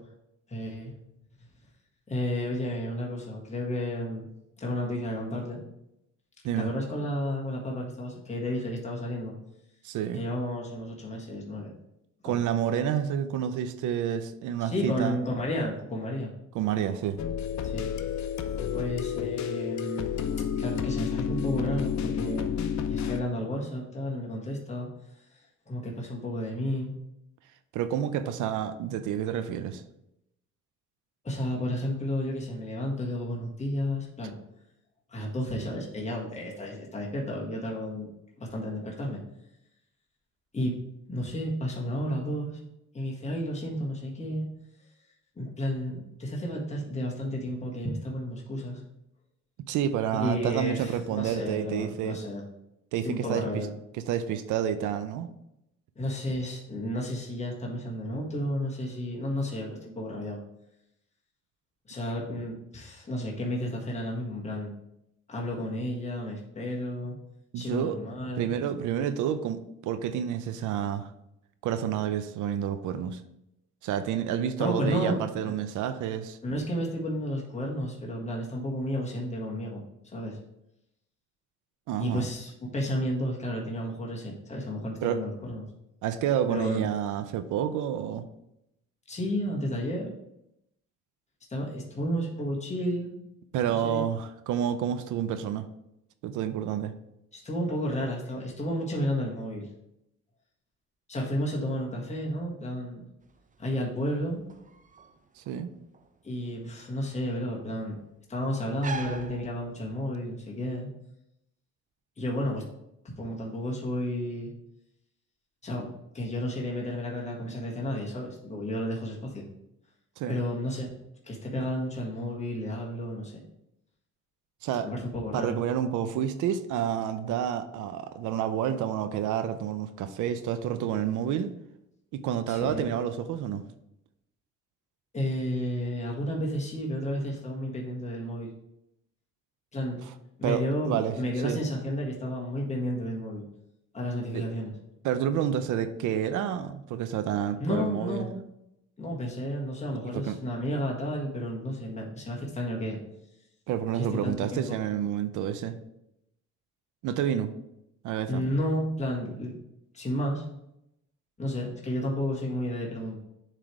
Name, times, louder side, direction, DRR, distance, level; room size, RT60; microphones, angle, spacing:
voice 1, 0.5-1.0 2.1-4.3 4.6-5.6 6.6-9.3 10.1-11.7 12.2-12.4 14.6-16.3 17.6-17.9 18.7-20.1 20.6-22.5 22.9-24.9 25.3-25.4 25.7-26.9 31.2-34.3 35.1-38.1 38.4-39.2 40.5-40.8 41.1-42.6 42.9-44.5 45.4-48.8 50.1-52.4 53.0-53.7 55.9-60.4 61.9-64.7 65.3-67.2 67.5-68.5 74.6-75.2 75.4-75.5 76.4-79.8 80.1-80.4 82.0-85.7 86.5-86.8 89.1-90.1 91.5-93.1 93.7-94.0 97.3-99.7 101.1-103.0 103.6-104.4 106.2-108.0 108.3-110.9 112.2-112.6 113.0-114.5 115.6-119.4 120.3-120.9 121.2-123.4 124.8-125.6 132.5-132.8 135.1-138.5 139.7-140.0 140.4-143.4 143.9-144.7 147.6-148.4 149.0-153.0 153.9-154.8 158.3-159.6 159.9-160.4 161.4-163.2, equal, 25° left, -3 dB, 1.5 m, -32 dB
voice 2, 9.8-10.2 12.2-15.2 16.5-17.2 27.7-29.8 49.7-52.2 52.9-53.6 54.1-55.3 67.5-68.0 68.4-71.1 71.6-73.2 73.8-76.4 81.9-82.3 85.0-85.2 86.0-88.2 93.5-95.7 96.2-96.9 105.4-105.7 120.2-120.4 124.6-124.9 125.3-131.5 132.1-133.6 140.4-141.1 141.4-141.6 144.3-144.4 145.0-148.3 150.1-150.4 153.7-155.8 157.0-157.5 158.0-158.4, right 9 dB, 85° right, 10 dB, 0.6 m, -29 dB
sound 1, 17.2-23.2, left 8 dB, 65° left, 0.7 m, -30 dB
sound 2, 103.2-110.2, right 3 dB, 25° right, 0.6 m, -44 dB
7.4 x 3.3 x 4.7 m, 0.83 s
cardioid pair, 90°, 30 cm